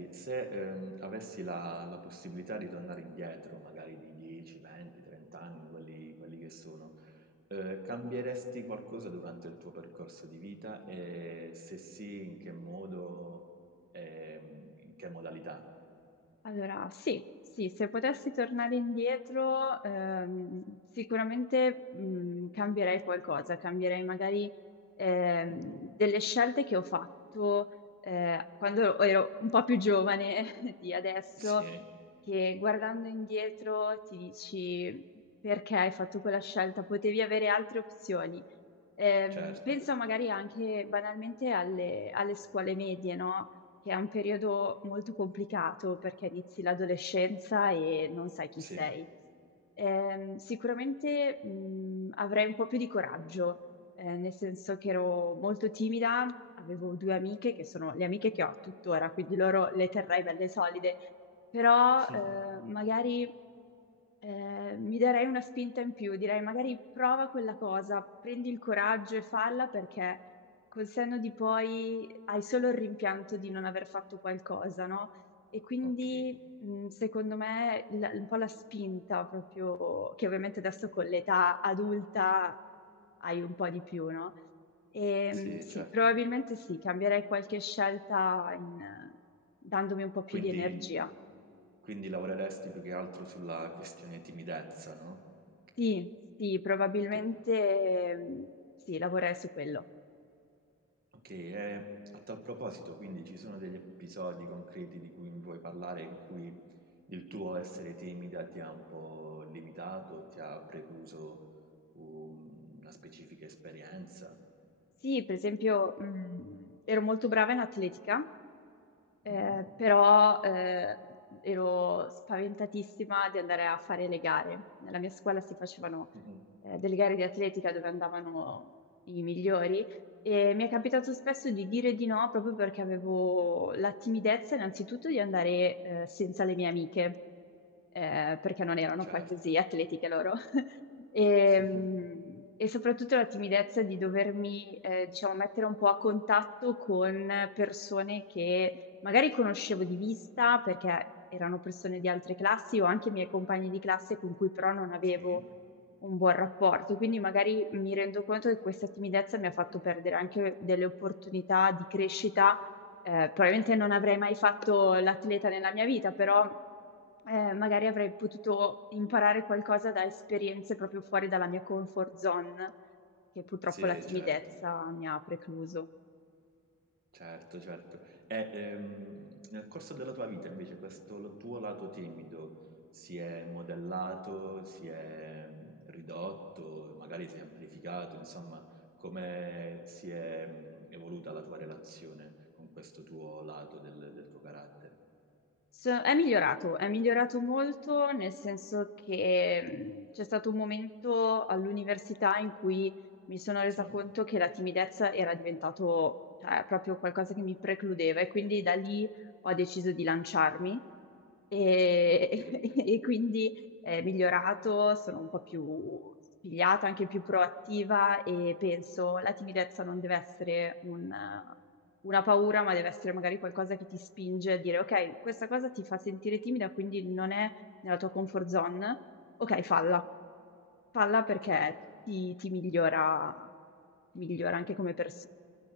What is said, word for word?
Se, ehm, avessi la la possibilità di tornare indietro, magari di dieci, venti, trenta anni, quelli quelli che sono, ehm, cambieresti qualcosa durante il tuo percorso di vita e se sì, in che modo, ehm, in che modalità? Allora sì, sì, se potessi tornare indietro, ehm, sicuramente, mhmm, cambierei qualcosa. Cambierei magari, ehm, delle scelte che ho fatto, ehm, quando ero un po' più giovane di adesso, Sì, che guardando indietro ti dici: "Perché hai fatto quella scelta? Potevi avere altre opzioni". Ehm, certo, penso magari anche banalmente alle alle scuole medie, no, che è un periodo molto complicato perché inizi l'adolescenza e non sai chi sì, sei. Ehm, sicuramente, mhmm, avrei un po' più di coraggio, ehm, nel senso che ero molto timida, avevo due amiche che sono le amiche che ho tuttora, quindi loro le terrei belle solide, però, ehm, magari Ehm, mi darei una spinta in più, direi: "Magari prova quella cosa, prendi il coraggio e falla perché col senno di poi hai solo il rimpianto di non aver fatto qualcosa", no, e okay, quindi, mhmm, secondo me il un po' la spinta proprio che ovviamente adesso con l'età adulta hai un po' di più, no, ehm, sì, sì, certo. probabilmente sì, cambierei qualche scelta in dandomi un po' più di Quindi energia. quindi lavoreresti più che altro sulla questione timidezza, no, Sì, sì, che probabilmente, mhmm, sì, lavorerei su quello. okay, e a tal proposito quindi ci sono degli episodi concreti di cui mi vuoi parlare in cui il tuo essere timida ti ha un po' limitato, ti ha precluso un una specifica esperienza? Sì, per esempio, mhmm, ero molto brava in atletica, Mh-mh. ehm, però, ehm, ero spaventatissima di andare a fare le gare. Nella mia scuola si facevano, Mh-mh. ehm, delle gare di atletica dove andavano i migliori e mi è capitato spesso di dire di no proprio perché avevo la timidezza innanzitutto di andare, ehm, senza le mie amiche. Ehm, perché non erano poi Certo. così atletiche loro. Ehm, e soprattutto la timidezza di dovermi, ehm, diciamo mettere un po' a contatto con persone che magari conoscevo di vista, perché erano persone di altre classi o anche miei compagni di classe con cui però non avevo Sì, un buon rapporto. Quindi magari mi rendo conto che questa timidezza mi ha fatto perdere anche delle opportunità di crescita. Ehm, probabilmente non avrei mai fatto l'atleta nella mia vita, però eh, magari avrei potuto imparare qualcosa da esperienze proprio fuori dalla mia comfort zone, che purtroppo la sì, certo. timidezza mi ha precluso. Certo, certo. E, ehm, nel corso della tua vita invece questo l tuo lato timido si è modellato, si è, mhmm, ridotto, magari si è amplificato, insomma, come si è, mhmm, evoluta la tua relazione con questo tuo lato del del tuo carattere? S è migliorato, è migliorato molto, nel senso che, mhmm, c'è stato un momento all'università in cui mi sono resa Sì? conto che la timidezza era diventato, cioè proprio qualcosa che mi precludeva e quindi da lì ho deciso di lanciarmi. Ehm, Okay. e quindi è migliorato, sono un po' più spigliata, anche più proattiva e penso: la timidezza non deve essere un una paura, ma deve essere magari qualcosa che ti spinge a dire: "Okay, questa cosa ti fa sentire timida, quindi non è nella tua comfort zone. Okay, falla. Falla perché Certo. ti ti migliora ti migliora anche come perso".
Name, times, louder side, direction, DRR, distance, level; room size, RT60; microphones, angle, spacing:
voice 1, 0.0-13.4 13.9-15.6 25.5-25.8 31.4-31.8 39.3-39.6 48.6-48.9 62.1-62.3 75.8-76.3 85.3-85.9 90.3-90.8 91.8-95.2 97.1-97.2 101.1-101.9 102.1-106.6 107.1-111.4 111.9-114.4 119.2-119.6 126.1-126.4 139.0-139.3 141.7-141.8 155.2-155.4 173.7-174.3 177.1-182.5 182.9-188.6 189.0-192.3 192.6-194.9 203.7-204.0 212.1-212.5 231.5-231.6, right 2 dB, 45° right, 5 dB, 2.0 m, -43 dB
voice 2, 16.4-17.2 17.6-24.5 25.0-27.1 27.3-27.6 28.0-31.7 32.3-35.0 35.4-38.4 39.0-43.5 43.9-48.5 48.8-49.0 49.8-53.6 54.0-60.9 61.5-63.4 64.2-70.2 70.8-75.1 75.5-82.6 83.2-84.3 84.9-89.1 89.6-91.1 95.8-96.1 96.4-98.5 98.9-99.8 115.0-118.3 119.3-121.0 121.3-126.1 126.6-128.7 129.1-129.9 130.2-137.1 137.9-140.6 140.9-148.7 149.0-155.4 156.0-162.6 163.0-166.6 167.2-172.7 173.4-175.9 195.8-202.9 203.3-206.1 206.4-209.1 209.4-210.8 211.5-213.5 213.8-216.1 216.4-221.4 222.0-227.5 227.8-229.0 229.4-230.0 230.9-231.7 232.1-233.5 234.1-235.3, left 4 dB, 45° left, 17 dB, 0.5 m, -30 dB
26.5 x 25.0 x 6.7 m, 2.6 s
head